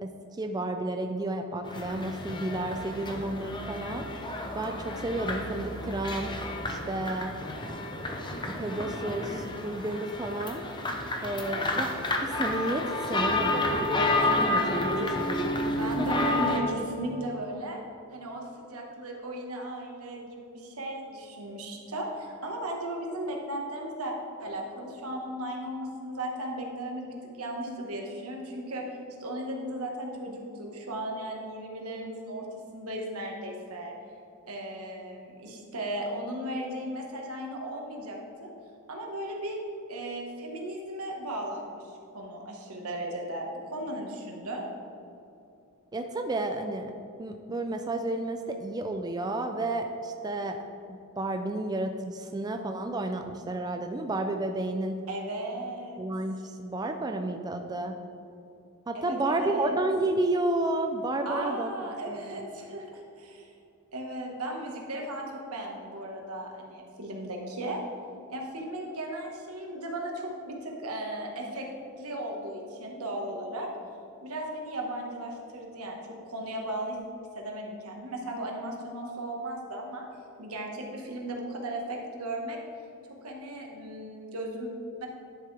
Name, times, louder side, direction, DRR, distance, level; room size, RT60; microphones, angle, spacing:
voice 1, 0.0-4.2 4.5-6.4 6.6-7.3 8.5-10.6 11.2-13.9 14.4-15.5 45.9-46.9 47.2-50.6 51.2-55.0 56.0-58.0 58.9-62.5, right 2 dB, 20° right, 5 dB, 0.3 m, -31 dB
sound 1, 1.6-16.6, left 1 dB, 20° left, 0.7 m, -30 dB
voice 2, 15.6-17.8 18.1-24.1 24.4-28.8 29.2-32.5 32.7-33.9 34.5-38.5 38.9-39.6 39.9-44.6 55.1-56.0 58.9-59.8 61.2-63.5 63.9-67.8 68.3-71.7 72.0-73.7 74.2-77.0 77.3-80.1 80.4-82.6 83.2-84.7 85.0-85.1, right 1 dB, 80° right, 0 dB, 1.4 m, -36 dB
11.0 x 6.9 x 3.3 m, 2.7 s
head